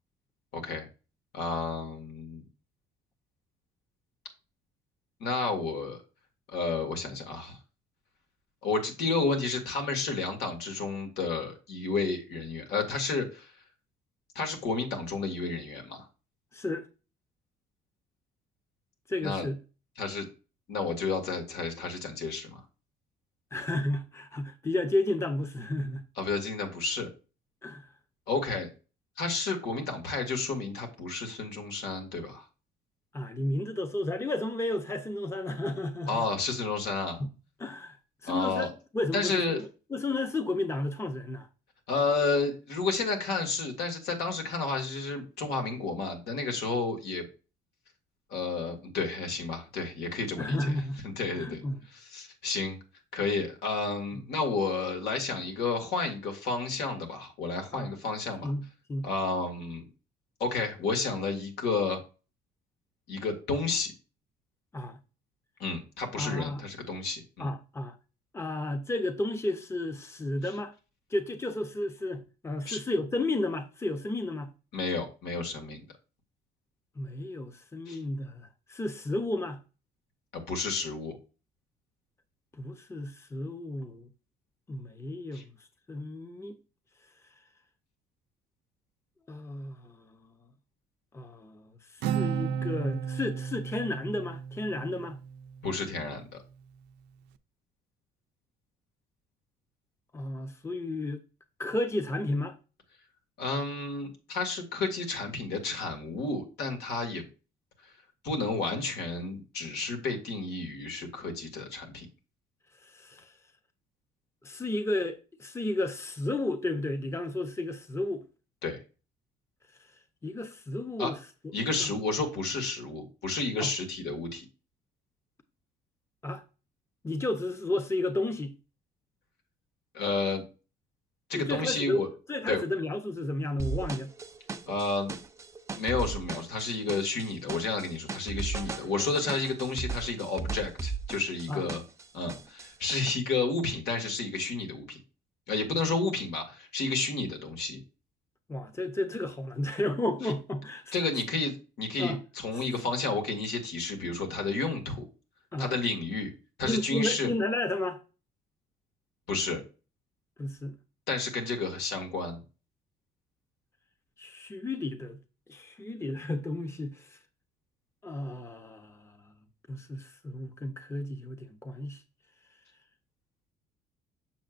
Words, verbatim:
OK，嗯，那我呃，我想想啊，我这第六个问题是，他们是两党之中的一位人员，呃，他是他是国民党中的一位人员吗？是这个那是 他是，那我就要再猜他是蒋介石吗？比较接近，但不是。啊，不要紧，但不是。OK，他是国民党派，就说明他不是孙中山，对吧？啊，你名字都说出来，你为什么没有猜孙中山呢？哦，是孙中山啊。孙中哦，山为什么不是？但是为孙中山是国民党的创始人呢？呃，如果现在看是，但是在当时看的话，其实是中华民国嘛，但那个时候也，呃，对，行吧，对，也可以这么理解。对对对，嗯行，可以。嗯，那我来想一个换一个方向的吧，我来换一个啊，方向吧。行行，嗯，OK，我想了一个一个东西。啊嗯，它不是人，它啊是个东西。嗯，啊啊啊！这个东西是死的吗？就就就说是是呃是是有生命的吗？是有生命的吗？没有没有生命的。没有生命的，是食物吗？呃，不是食物。不是食物，没有生命。呃呃，是一个是是天然的吗？天然的吗？不是天然的。呃，属于科技产品吗？嗯，它是科技产品的产物，但它也不能完全只是被定义于是科技的产品。是一个是一个食物，对不对？你刚刚说是一个食物，对一个食物啊，是一个食物，啊我说不是食物，不是一个哦实体的物体。啊，你就只是说是一个东西。呃，这个你最开始的东西我对最开始的描述是什么样的？我忘记了。呃没有什么描述，它是一个虚拟的。我这样跟你说，它是一个虚拟的。我说的是它是一个东西，它是一个 object，就是一啊个嗯，是一个物品，但是是一个虚拟的物品。呃，也不能说物品吧，是一个虚拟的东西。哇，这这这个好难猜哦。这个你可以，你可以啊从一个方向，我给你一些提示，比如说它的用途、它的啊，领域，它是 in 军 事，internet 吗？不是，不是，但是跟这个相关。虚拟的虚拟的东西啊，不是食物，跟科技有点关系。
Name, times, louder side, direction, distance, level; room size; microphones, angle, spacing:
voice 1, 0.5-0.9 1.3-2.4 5.2-6.0 6.5-7.6 8.6-13.5 14.3-16.1 19.2-19.5 20.0-20.3 20.7-22.6 26.2-27.1 28.3-28.7 29.2-32.4 36.1-37.2 38.2-38.7 39.1-39.6 41.9-47.2 48.3-50.8 51.2-51.6 51.9-52.8 53.1-58.5 59.0-59.9 60.4-62.0 63.1-63.9 65.6-67.5 72.6-72.8 74.7-75.8 77.9-78.0 80.3-81.2 85.3-85.4 95.6-96.4 103.4-107.3 107.8-107.9 108.2-112.1 118.6-118.8 121.0-121.1 121.5-124.5 129.9-130.4 131.3-132.1 132.5-132.6 134.7-135.2 135.7-141.8 142.1-145.0 145.5-147.8 150.2-150.3 150.9-155.1 155.6-156.3 156.6-157.3 159.3-159.6 161.1-162.4, left 4 dB, 75° left, 2.2 m, -31 dB
voice 2, 16.5-16.9 19.1-19.6 23.5-26.0 27.6-27.9 33.1-36.2 37.2-37.3 37.6-38.0 38.2-39.6 39.9-41.5 50.4-51.0 51.3-51.8 57.7-57.9 58.4-59.1 64.7-65.0 66.2-66.6 67.4-68.0 68.3-70.7 71.1-74.5 77.0-79.6 82.6-84.1 84.7-85.5 85.9-86.5 89.3-90.3 91.1-95.2 100.1-101.2 101.6-102.6 112.8-113.4 114.4-118.2 120.2-121.2 121.8-121.9 123.6-123.7 126.2-126.4 127.0-128.6 131.3-134.1 141.5-141.7 148.5-150.9 152.0-152.2 152.6-152.7 155.5-155.7 156.6-158.0 160.4-160.8 164.2-165.2 165.5-167.2 168.0-169.3 169.7-172.0, left 2 dB, 15° left, 0.8 m, -32 dB
Acoustic guitar, 92.0-95.7, right 8 dB, 85° right, 0.5 m, -33 dB
sound 1, 133.6-142.0 142.3-143.1, right 4 dB, 15° right, 0.6 m, -36 dB
7.1 x 6.4 x 2.5 m
cardioid pair, 110°, 17 cm